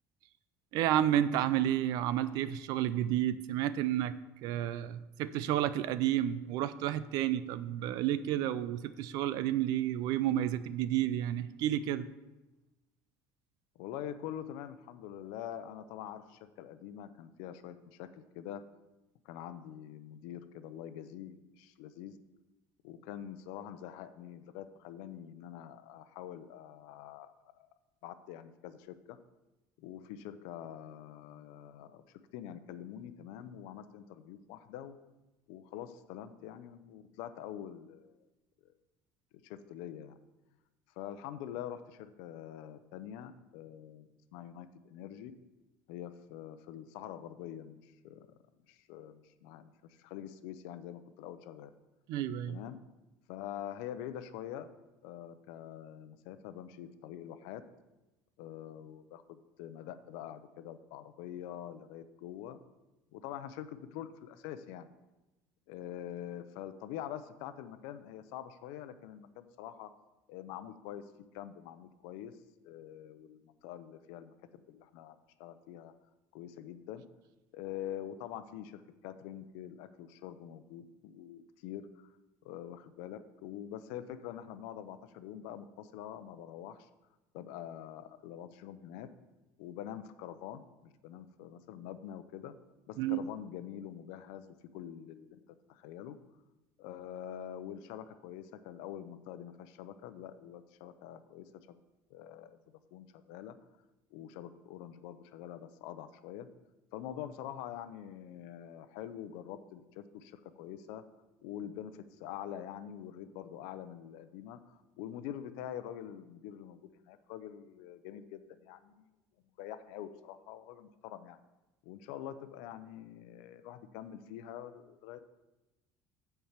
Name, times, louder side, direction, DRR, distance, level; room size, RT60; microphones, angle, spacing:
voice 1, 0.7-4.1 4.4-12.1 52.1-52.6 93.0-93.2, right 12 dB, 65° right, 15 dB, 0.5 m, -31 dB
voice 2, 13.7-18.6 19.2-22.2 22.8-27.7 28.0-29.2 29.8-35.0 35.5-38.1 38.6-38.7 39.4-40.1 41.0-45.3 45.9-48.3 48.7-51.7 52.5-52.8 53.3-54.7 55.0-57.6 58.4-62.6 63.1-64.9 65.7-69.9 70.3-71.0 71.3-72.4 72.6-74.3 74.7-75.9 76.3-77.0 77.5-82.1 82.4-86.9 87.3-89.1 89.6-92.5 92.9-95.4 95.7-96.2 96.8-101.8 102.1-102.6 102.9-103.6 104.1-106.5 106.9-111.0 111.4-119.1 119.6-121.4 121.8-125.3, left 10 dB, 90° left, 11 dB, 0.7 m, -45 dB
8.6 x 4.7 x 7.3 m, 1.1 s
cardioid pair, 150°, 7 cm